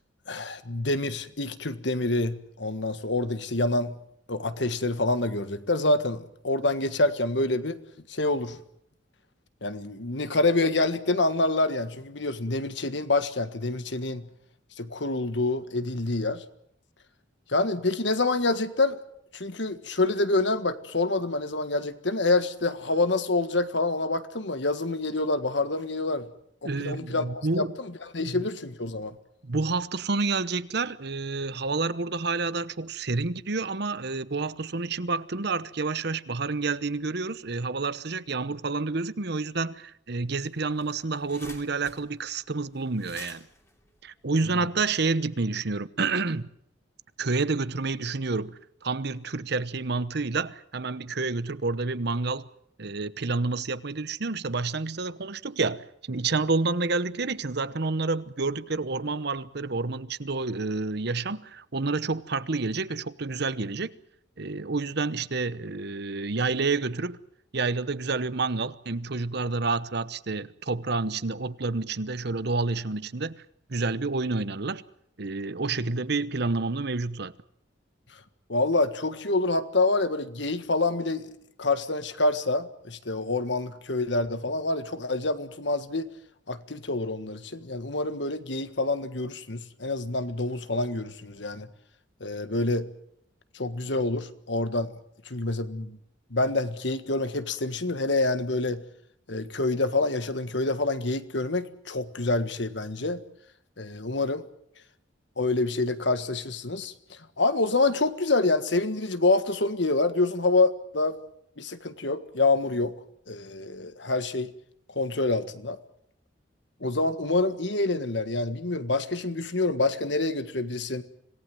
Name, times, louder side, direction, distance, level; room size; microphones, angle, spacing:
voice 1, 0.3-3.9 4.3-7.8 8.1-8.6 9.6-14.3 14.8-16.4 17.5-19.0 19.3-26.3 26.6-29.1 78.5-81.3 81.6-86.1 86.5-91.7 92.2-92.9 93.5-94.9 95.2-96.0 96.3-98.8 99.3-103.2 103.8-104.4 105.4-111.2 111.6-112.9 113.3-114.5 114.9-115.8 116.8-121.0, left 2 dB, 65° left, 1.6 m, -27 dB
voice 2, 26.6-27.8 28.2-28.4 29.4-43.5 44.0-46.5 47.2-52.5 52.8-63.9 64.4-67.2 67.5-73.4 73.7-74.8 75.2-77.3, right 3 dB, 60° right, 1.0 m, -29 dB
sound 1, 40.2-40.3 40.6-44.8, left 2 dB, 15° left, 3.0 m, -48 dB
26.5 x 18.5 x 7.8 m
head